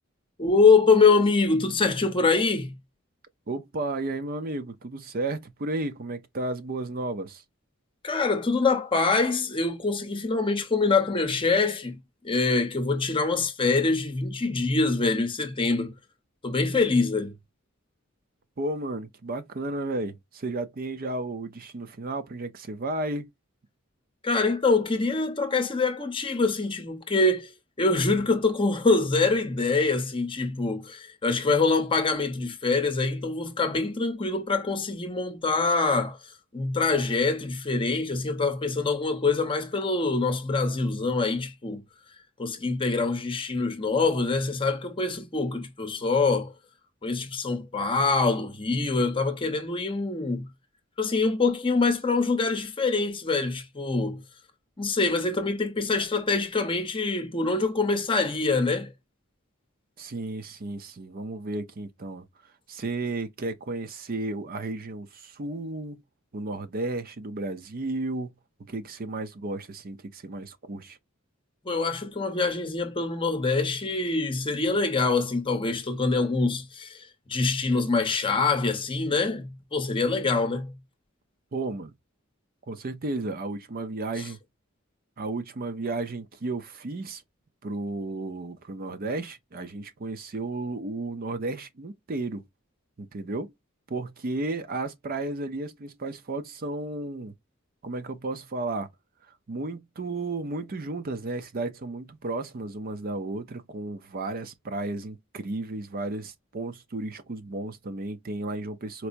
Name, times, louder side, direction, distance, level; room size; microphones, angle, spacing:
voice 1, 0.4-2.8 8.0-12.0 12.2-16.0 16.4-17.3 24.2-27.5 27.8-36.2 36.5-41.8 42.4-46.5 47.0-50.5 51.0-54.2 54.8-58.9 71.6-80.8, left 3 dB, 25° left, 0.8 m, -25 dB
voice 2, 3.5-7.4 18.6-23.3 60.0-66.0 66.3-68.3 68.7-71.0 81.5-81.9 82.7-84.4 85.2-87.2 87.6-92.5 93.0-93.5 93.9-97.3 97.8-98.9 99.3-109.1, right 2 dB, 45° right, 0.6 m, -33 dB
4.5 x 2.0 x 2.5 m
head